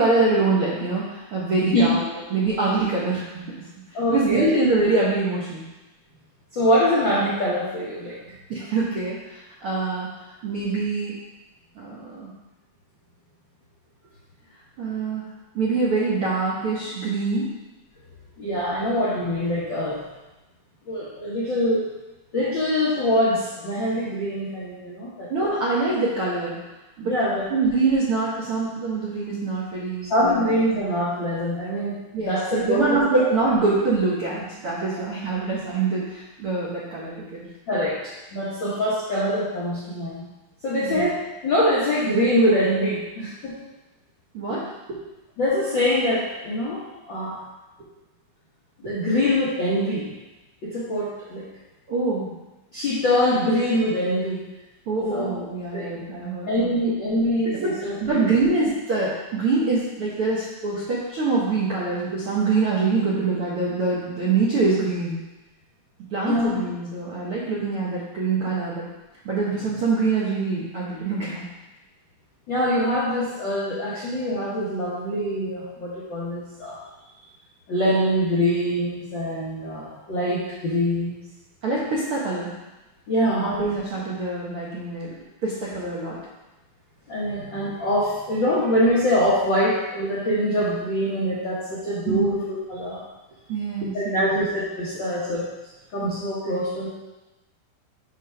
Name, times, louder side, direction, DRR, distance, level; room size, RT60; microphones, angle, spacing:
voice 1, 0.0-2.0 2.3-3.5 3.9-5.6 8.5-10.1 10.4-11.1 11.7-12.3 14.8-15.2 15.5-17.5 25.3-26.6 27.0-27.1 27.5-30.3 32.1-37.5 40.8-41.1 44.3-44.6 51.9-52.3 54.9-56.7 57.4-65.1 66.1-68.9 69.2-71.5 81.6-82.5 83.4-85.2 85.4-86.2 92.1-92.3 93.5-94.3, right 3 dB, 70° right, -6 dB, 1.3 m, -24 dB
voice 2, 3.9-4.5 6.5-8.3 18.4-20.0 20.9-21.8 22.3-25.3 27.1-27.4 30.1-32.0 32.3-33.0 34.8-35.0 37.7-40.2 40.6-43.6 45.4-47.4 48.8-50.1 50.6-51.5 52.7-54.4 55.1-55.3 55.7-55.9 56.5-58.3 66.2-66.6 72.5-76.8 77.7-81.2 83.1-83.5 87.1-93.0 93.9-95.4 95.9-96.9, equal, 75° left, -7 dB, 1.0 m, -24 dB
8.1 x 3.4 x 5.7 m, 1.1 s
omnidirectional pair, 4.2 m